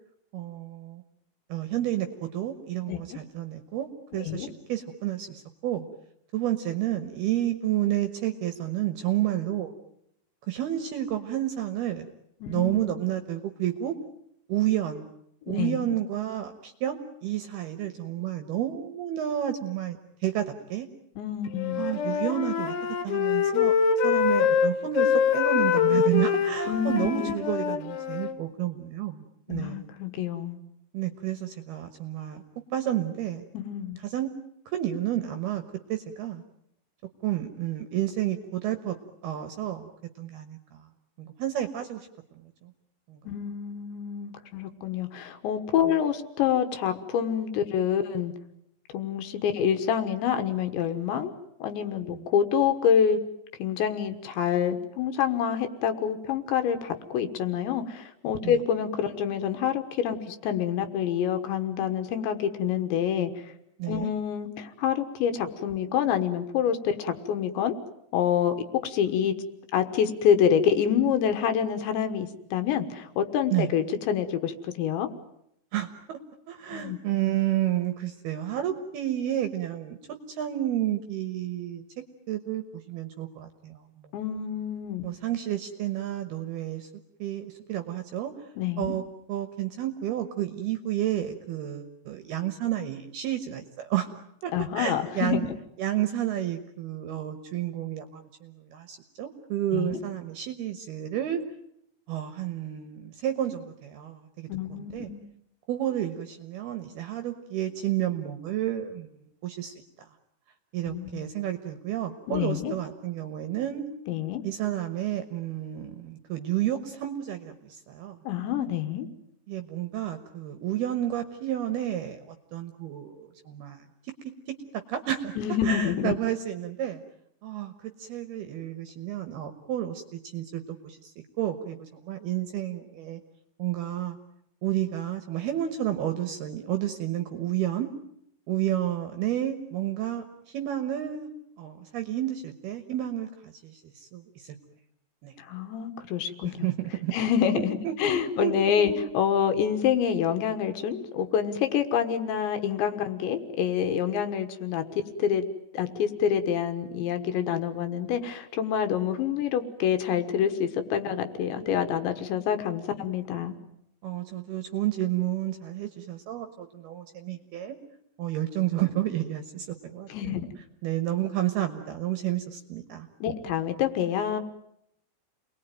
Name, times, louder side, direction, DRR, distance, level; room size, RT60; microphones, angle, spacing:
voice 1, 0.3-1.0 1.5-5.9 6.3-9.7 10.5-12.1 12.5-14.0 14.5-15.0 15.5-20.9 21.8-22.7 23.0-23.7 24.0-29.8 30.9-32.4 32.7-33.5 34.0-34.3 34.7-35.6 35.9-36.4 37.2-39.0 39.2-39.9 40.2-40.9 41.2-42.1 42.4-42.7 43.1-43.2 52.1-52.2 58.4-58.6 63.8-64.1 73.5-73.7 75.7-76.2 76.5-80.0 80.4-81.8 82.3-84.1 85.0-86.9 87.2-88.3 88.8-89.0 89.3-94.1 94.4-95.4 95.8-101.4 102.1-105.1 105.7-109.7 110.7-113.8 114.4-118.2 119.5-123.8 124.5-124.6 124.9-125.4 125.6-127.0 127.4-133.2 133.6-134.2 134.6-137.9 138.5-140.2 140.5-141.3 141.6-144.6 145.2-145.3 146.4-147.1 147.5-149.0 164.0-167.8 168.2-169.7 169.9-170.4 170.8-173.1, right 12 dB, 70° right, 9 dB, 2.6 m, -30 dB
voice 2, 4.1-4.5 12.4-13.0 15.5-15.9 21.2-21.9 26.7-27.3 29.5-30.6 33.5-34.0 43.3-48.3 48.9-51.3 51.6-53.2 53.6-63.4 63.9-67.7 68.1-69.4 69.7-75.1 76.7-77.0 84.1-85.1 88.6-88.9 94.5-95.5 99.7-100.0 104.5-105.2 110.8-111.3 112.3-112.7 114.1-114.4 118.2-119.1 125.4-126.2 145.4-146.7 147.1-155.5 155.7-163.6 170.1-170.5 173.2-174.4, left 8 dB, 70° left, 8 dB, 3.4 m, -27 dB
Wind instrument woodwind instrument, 21.5-28.4, left 7 dB, 85° left, 4.5 m, -24 dB
29.5 x 21.0 x 9.1 m, 0.77 s
omnidirectional pair, 5.9 m